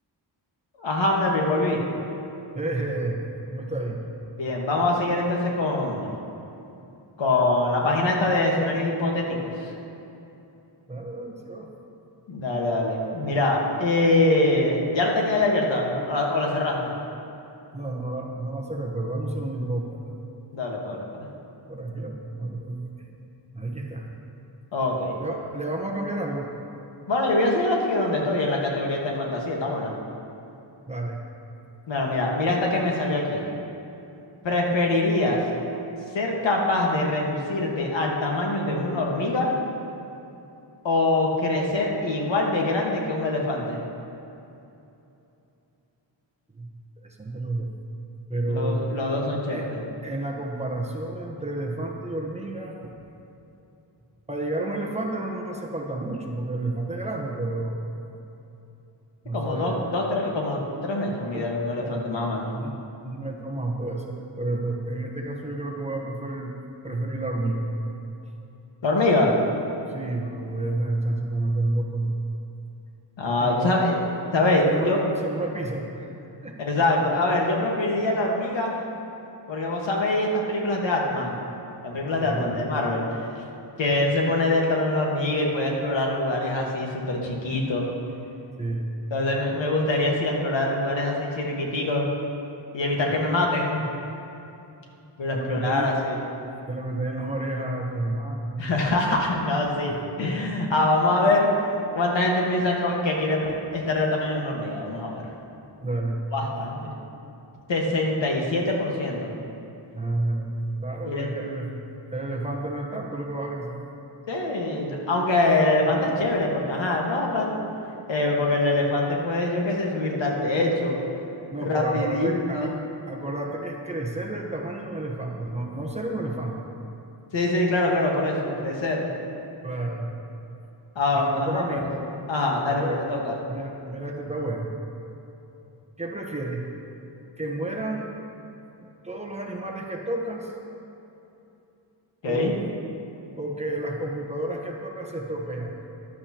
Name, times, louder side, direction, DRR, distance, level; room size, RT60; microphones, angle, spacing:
voice 1, 0.8-1.8 4.4-6.1 7.2-9.5 12.3-16.9 20.5-21.3 24.7-25.1 27.1-29.9 31.9-33.4 34.4-35.4 36.1-39.5 40.8-43.8 48.5-49.8 59.3-62.5 68.8-69.3 73.2-74.0 74.3-75.0 76.6-78.8 79.5-81.4 81.8-83.0 83.8-87.9 89.1-92.1 92.7-93.8 95.2-96.2 98.6-105.3 106.3-106.9 107.7-109.3 111.1-111.3 114.3-117.6 118.1-121.0 121.6-122.7 127.3-129.1 130.9-131.8 132.3-133.3 142.2-142.5, left 2 dB, 90° left, -1 dB, 1.7 m, -24 dB
voice 2, 2.5-3.2 3.5-4.1 10.9-11.7 17.7-20.0 21.7-22.9 23.5-24.0 25.2-26.5 30.9-31.2 46.5-46.7 47.0-47.7 48.3-48.9 49.5-49.7 50.0-52.7 54.3-57.9 59.2-59.9 61.3-61.5 61.8-62.0 62.5-62.8 63.0-66.5 66.8-67.7 69.9-72.2 73.4-73.7 74.6-75.0 75.2-76.1 76.4-76.6 82.2-82.6 88.6-88.9 95.3-95.9 96.7-98.6 99.8-99.9 105.8-106.2 109.9-110.6 110.8-111.7 112.1-113.8 121.5-122.7 123.1-126.6 129.6-130.1 131.1-131.8 132.7-133.0 133.5-134.7 136.0-136.6 137.4-138.1 138.8-140.5 142.2-142.6 143.4-145.8, right 2 dB, 15° right, 0 dB, 1.0 m, -30 dB
14.5 x 11.5 x 3.0 m, 2.8 s
wide cardioid pair, 150°, 44 cm